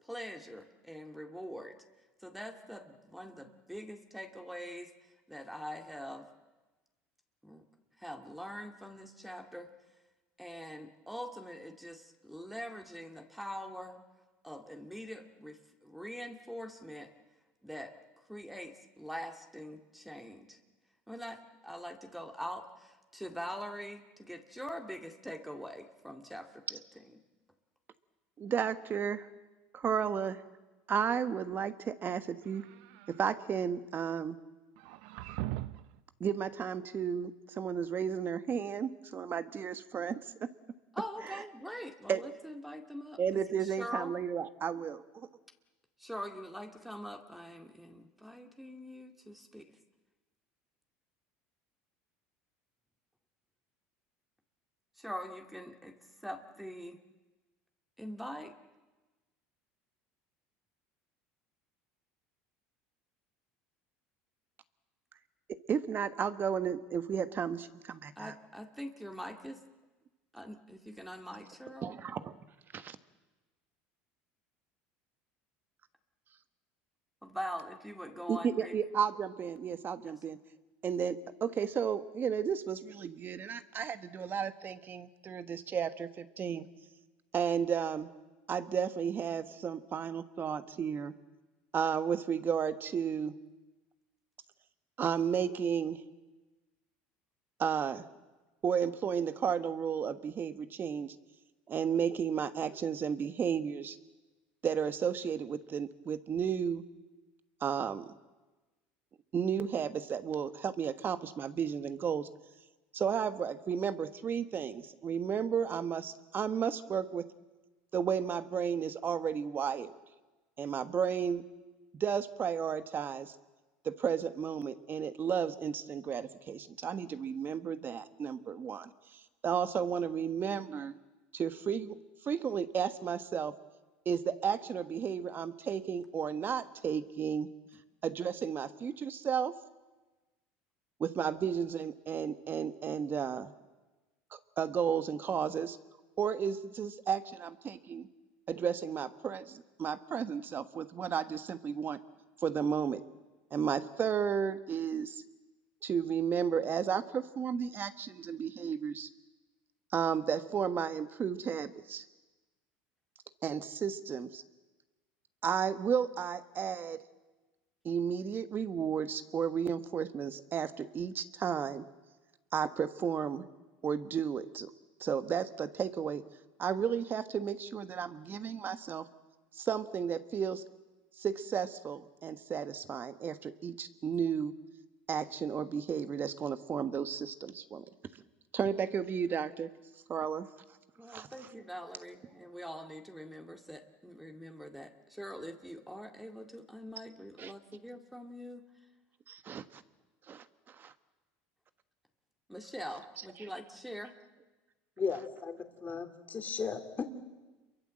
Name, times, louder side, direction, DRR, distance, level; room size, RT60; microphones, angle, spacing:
voice 1, 0.0-1.8 2.2-6.3 7.4-7.6 8.0-9.7 10.4-14.0 14.4-17.1 17.6-20.6 21.1-27.2 40.9-44.1 46.0-49.7 55.0-57.0 58.0-58.5 68.2-69.6 70.3-71.9 77.2-78.8 80.0-80.1 191.0-198.7 202.5-204.2, equal, ahead, 4 dB, 2.3 m, -44 dB
voice 2, 28.4-29.3 29.7-30.4 30.9-32.7 33.1-34.4 36.2-37.3 37.6-40.5 42.1-42.2 43.2-45.3 65.5-68.3 71.8-72.4 72.7-73.0 78.3-80.4 80.8-86.7 87.3-88.1 88.5-91.1 91.7-93.4 95.0-96.0 97.6-98.0 98.6-101.1 101.7-104.0 104.6-106.8 107.6-108.1 109.3-112.3 112.9-117.3 117.9-119.9 120.6-121.4 121.9-123.3 123.8-130.9 131.3-132.0 132.2-133.5 134.0-137.5 138.0-139.5 141.0-143.5 144.3-145.8 146.2-148.1 148.5-152.0 152.4-153.0 153.5-155.2 155.8-159.1 159.9-162.1 163.4-164.4 165.4-167.0 167.8-171.9 172.5-173.4 173.8-174.7 175.0-176.2 176.6-179.1 179.5-180.6 181.2-184.5 185.1-187.8 188.1-188.2 188.5-189.7 190.1-190.5 191.1-191.3 197.4-197.5 199.3-199.8 200.3-200.9, right 7 dB, 35° right, 11 dB, 1.4 m, -33 dB
closing an old door, 32.4-33.3 34.8-36.0, right 16 dB, 75° right, 0.8 m, -41 dB
voice 3, 205.0-207.0, left 5 dB, 30° left, 5 dB, 3.1 m, -36 dB
28.0 x 23.0 x 7.7 m, 1.2 s
supercardioid pair, 90°, 6 cm